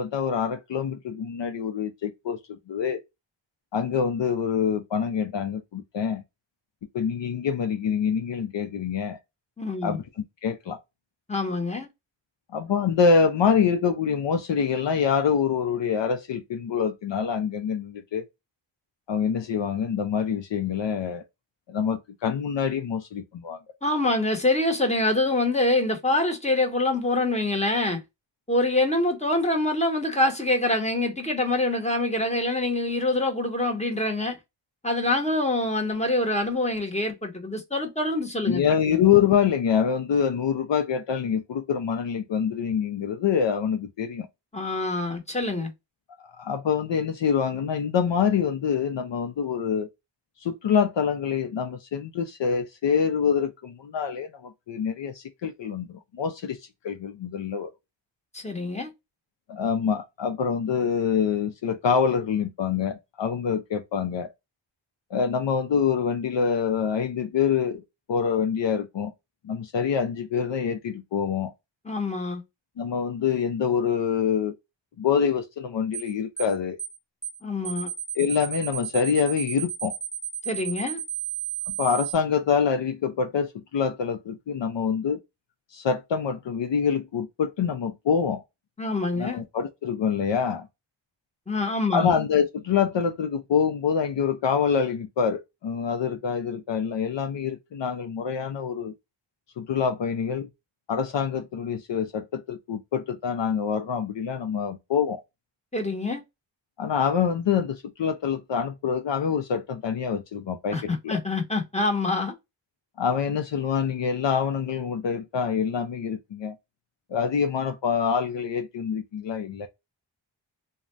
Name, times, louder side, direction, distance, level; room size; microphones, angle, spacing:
voice 1, 0.0-3.0 3.7-6.2 6.9-9.2 9.8-10.0 10.4-10.8 12.5-18.2 19.1-21.2 21.7-23.6 38.5-44.3 46.4-49.9 50.4-56.6 56.8-57.7 59.5-64.3 65.1-67.8 68.1-69.1 69.4-71.5 72.8-74.5 75.0-76.8 78.2-79.9 81.7-85.2 85.7-88.4 89.1-90.7 91.9-98.9 99.6-100.5 100.9-105.2 106.8-111.2 113.0-116.6 117.1-119.7, left 7 dB, 70° left, 0.6 m, -25 dB
voice 2, 9.6-10.0 11.3-11.9 23.8-28.0 28.5-34.4 34.8-38.6 38.9-39.0 44.5-45.7 58.3-58.9 71.9-72.4 77.4-77.9 80.5-81.0 88.8-89.4 91.5-92.1 105.7-106.2 110.7-112.3, left 2 dB, 15° left, 1.1 m, -25 dB
sound 1, 75.9-76.1 76.4-76.5 76.8-77.0 77.2-77.4 77.6-82.1, right 10 dB, ahead, 1.2 m, -32 dB
2.4 x 2.2 x 3.2 m
cardioid pair, 45°, 46 cm